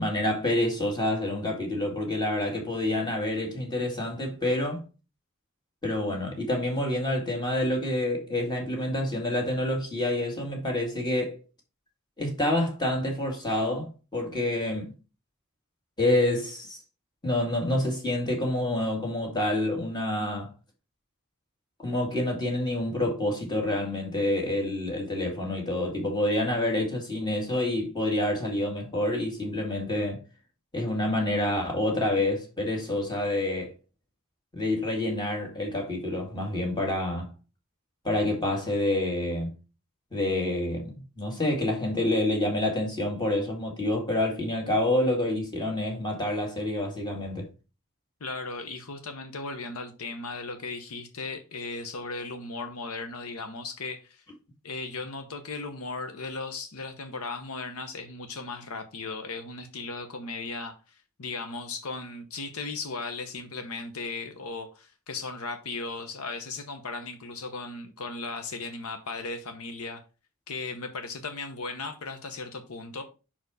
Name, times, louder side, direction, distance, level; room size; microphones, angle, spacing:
voice 1, 0.0-4.8 5.8-11.4 12.2-14.9 16.0-16.8 17.2-20.5 21.8-30.2 30.7-33.8 34.5-37.3 38.0-39.5 40.1-47.5, left 1 dB, 20° left, 2.0 m, -28 dB
voice 2, 48.2-54.2 54.6-70.0 70.5-73.0, left 3 dB, 75° left, 0.9 m, -37 dB
5.8 x 4.6 x 4.8 m
head